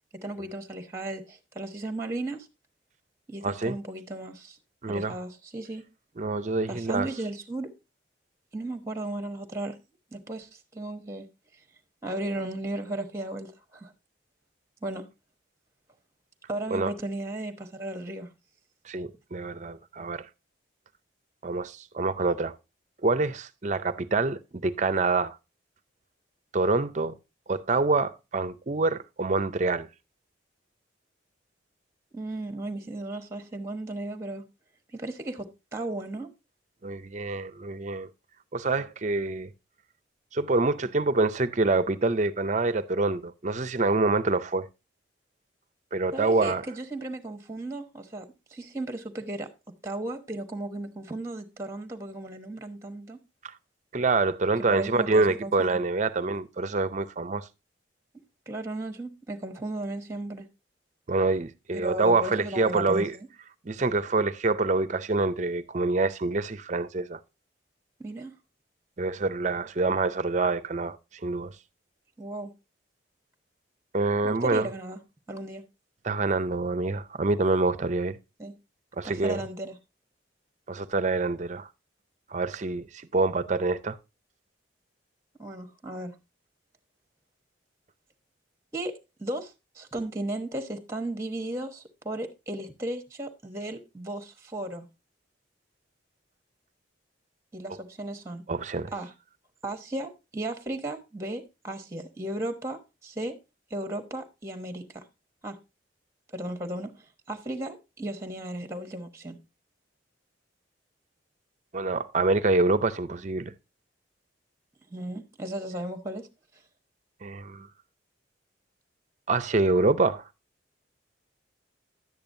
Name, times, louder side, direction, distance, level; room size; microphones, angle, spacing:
voice 1, 0.2-2.5 3.3-4.6 4.9-5.8 6.7-7.7 8.5-9.8 10.1-11.3 12.0-13.9 14.8-15.1 16.5-18.3 32.1-34.4 34.9-36.3 46.1-49.5 49.8-53.2 54.7-55.8 58.5-60.5 61.7-63.3 68.0-68.3 72.2-72.5 74.2-75.0 75.3-75.6 78.4-78.5 79.0-79.8 85.4-86.1 88.7-94.9 97.5-98.4 98.9-99.1 99.6-103.3 103.7-105.0 105.4-105.6 106.3-106.9 107.3-109.4 114.9-116.3, right 1 dB, 15° right, 0.9 m, -35 dB
voice 2, 3.4-3.8 4.8-5.2 6.2-7.1 16.7-16.9 18.9-20.3 21.4-22.5 23.0-25.4 26.5-27.2 27.5-29.9 36.8-38.1 38.5-39.5 40.3-44.7 45.9-46.6 53.4-53.5 53.9-57.5 61.1-63.2 63.6-67.2 69.0-71.0 71.2-71.5 73.9-74.7 76.0-78.2 79.0-79.4 80.7-81.7 82.3-84.0 98.5-98.9 111.7-113.5 117.2-117.7 119.3-120.2, right 3 dB, 40° right, 0.5 m, -26 dB
11.0 x 8.8 x 2.6 m
head